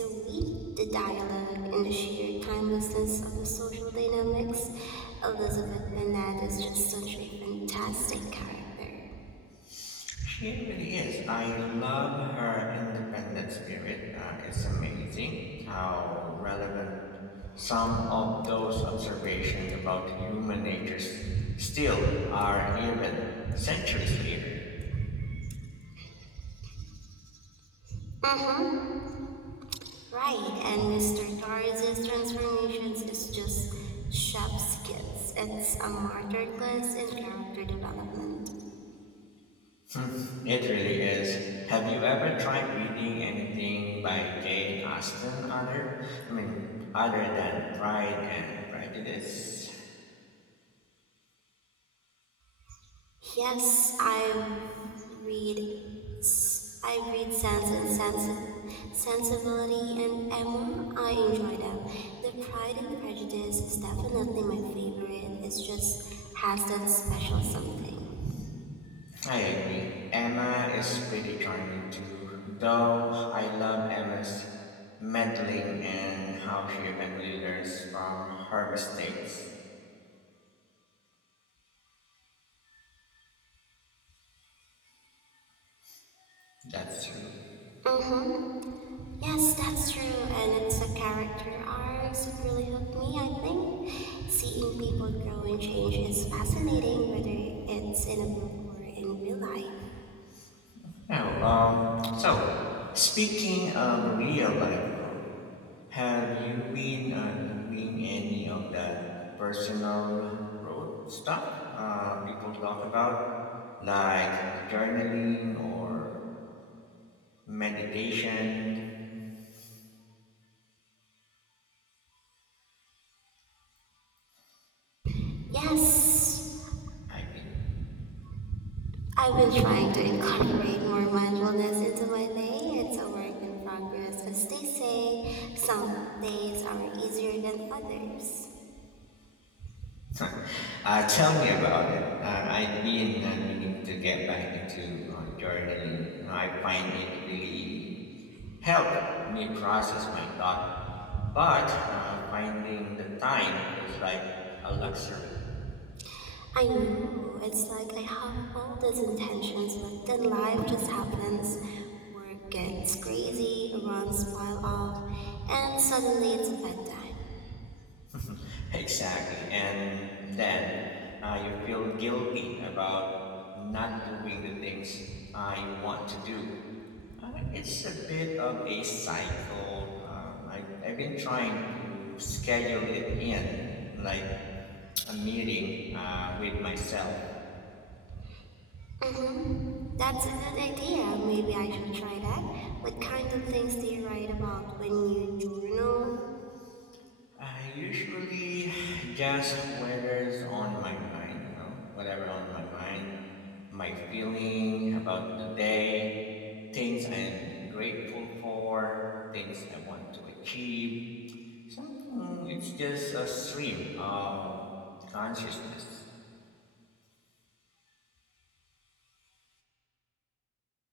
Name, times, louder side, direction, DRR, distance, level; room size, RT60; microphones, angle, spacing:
voice 1, 0.0-9.0 10.2-10.3 14.6-14.8 17.4-18.0 18.8-18.9 19.4-19.6 21.3-21.6 22.6-22.7 23.5-23.7 24.0-24.1 24.9-25.6 26.0-26.3 26.6-26.9 27.9-28.8 29.7-29.8 30.1-38.4 53.2-55.7 56.2-58.4 58.6-68.3 87.8-88.4 88.8-99.7 125.0-126.8 127.1-127.2 127.5-127.8 128.3-136.0 136.2-138.5 147.4-147.6 148.4-148.5 151.1-151.3 152.1-152.3 154.7-154.8 155.3-155.7 156.0-167.6 168.6-168.7 170.7-170.8 171.5-171.6 177.3-177.5 178.5-178.6 182.4-182.5 188.1-188.5 189.0-196.1, right 5 dB, 70° right, -3 dB, 5.3 m, -31 dB
voice 2, 9.7-16.9 17.6-23.3 23.5-24.6 39.9-46.6 46.9-49.9 68.4-68.5 69.1-74.5 75.0-79.5 85.9-86.0 86.3-87.3 100.4-100.5 101.1-102.4 102.9-105.2 105.9-109.0 109.4-113.1 113.8-116.2 117.5-118.8 119.6-119.8 127.1-127.5 140.1-147.9 148.6-150.6 151.2-154.2 154.6-155.3 168.1-173.1 173.5-175.0 175.3-176.5 177.2-184.2 185.0-187.2 197.4-203.1 203.7-206.1 206.7-209.0 209.3-210.9 211.8-214.6 215.0-216.0, left 3 dB, 85° left, 0 dB, 5.6 m, -31 dB
27.5 x 23.5 x 9.0 m, 2.6 s
supercardioid pair, 40°, 31 cm